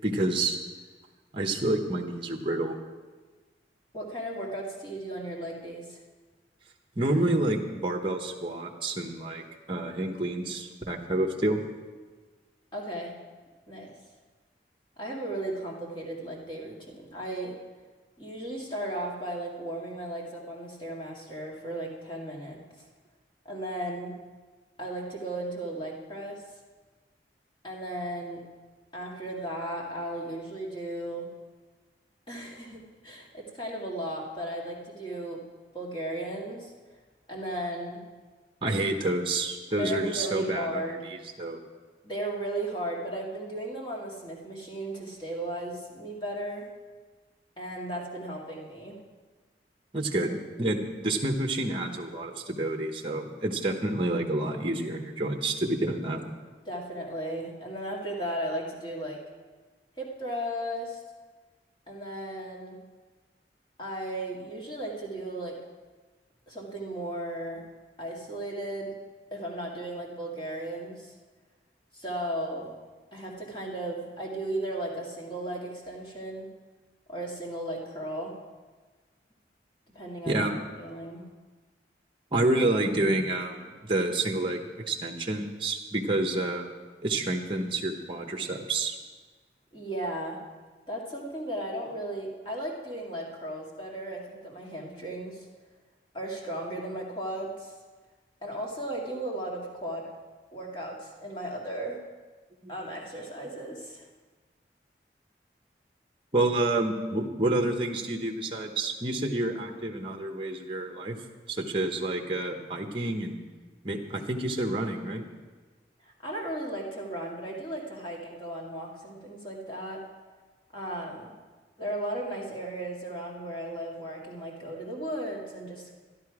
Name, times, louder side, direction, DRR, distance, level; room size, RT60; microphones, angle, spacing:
voice 1, 0.0-0.6 1.3-2.8 7.0-11.6 38.6-41.6 49.9-56.2 80.3-80.6 82.3-84.6 84.9-86.7 87.0-88.9 106.3-111.2 111.5-113.4 113.8-115.3, right 2 dB, 30° right, 3 dB, 0.9 m, -29 dB
voice 2, 3.9-6.0 12.7-13.1 13.7-13.9 15.0-17.6 18.2-22.6 23.5-24.2 24.8-26.4 27.6-28.4 28.9-31.3 32.3-35.4 35.7-36.7 37.3-38.0 39.8-41.0 42.0-46.7 47.6-49.0 50.5-50.7 56.7-59.2 60.0-61.0 61.9-62.8 63.8-65.6 66.5-67.6 68.0-68.9 69.3-71.1 71.9-72.7 73.1-76.5 77.1-78.4 79.9-80.4 80.8-81.3 89.7-90.4 90.9-95.5 96.1-97.7 98.4-100.1 100.5-102.0 102.7-104.1 116.2-120.0 120.7-121.3 121.8-125.9, right 1 dB, 30° left, -2 dB, 2.1 m, -35 dB
13.0 x 11.5 x 4.8 m, 1.4 s
head